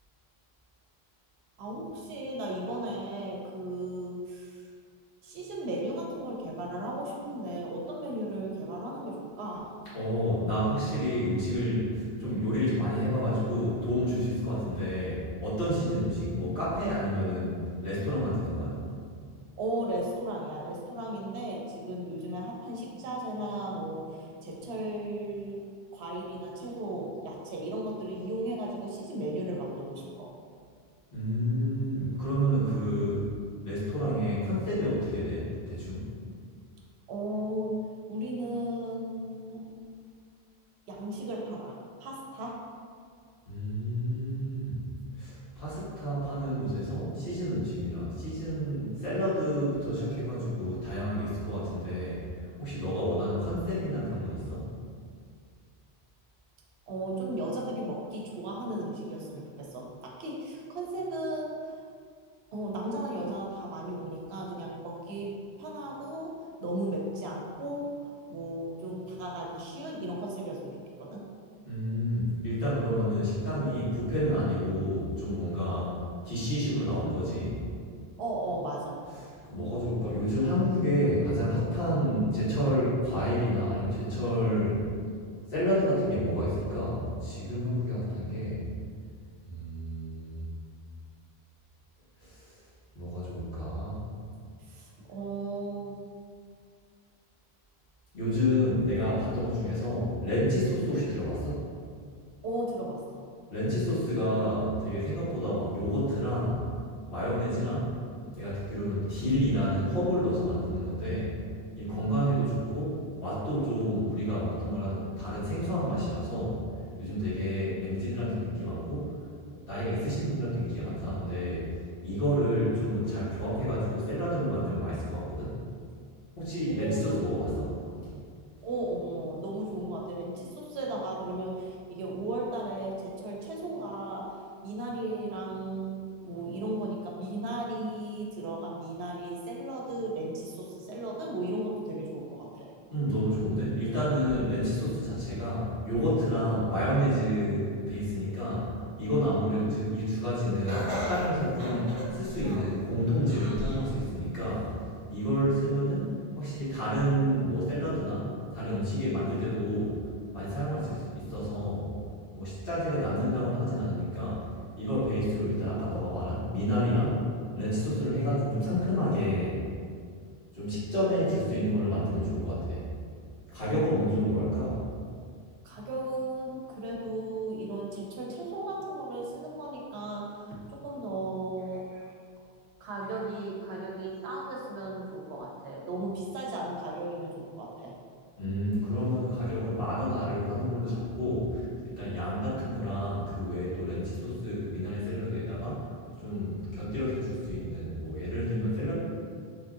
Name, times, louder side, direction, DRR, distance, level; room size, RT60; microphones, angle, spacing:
voice 1, 1.6-4.7 5.2-9.7 19.6-25.6 25.9-30.3 37.1-37.8 38.1-39.7 40.9-42.6 56.9-61.7 62.5-71.2 75.7-75.9 78.2-79.0 94.6-96.0 99.9-100.0 102.4-103.2 111.9-112.1 126.7-128.2 128.6-134.3 134.6-142.7 175.6-182.1 182.8-187.9, right 1 dB, 90° right, -2 dB, 0.8 m, -36 dB
voice 2, 9.9-18.8 31.1-33.2 33.6-36.1 43.4-44.8 45.2-52.2 52.6-54.7 71.6-75.9 76.2-77.6 79.4-84.8 85.5-88.6 89.4-90.4 92.2-92.4 92.9-94.0 98.1-101.7 103.5-106.6 107.1-107.9 108.3-111.3 111.7-116.6 117.0-119.1 119.7-121.7 122.0-125.6 126.4-127.7 142.9-148.7 149.0-154.7 155.1-160.0 160.3-161.9 162.3-164.4 164.8-167.2 167.5-169.6 170.5-172.8 173.5-174.8 188.4-195.9 196.2-198.9, equal, 65° left, -12 dB, 1.5 m, -29 dB
Laughter, 150.7-152.8 153.3-153.9 154.4-154.5 155.4-155.5, right 1 dB, 35° right, 0.8 m, -35 dB
3.3 x 2.6 x 2.4 m, 2.2 s
omnidirectional pair, 1.1 m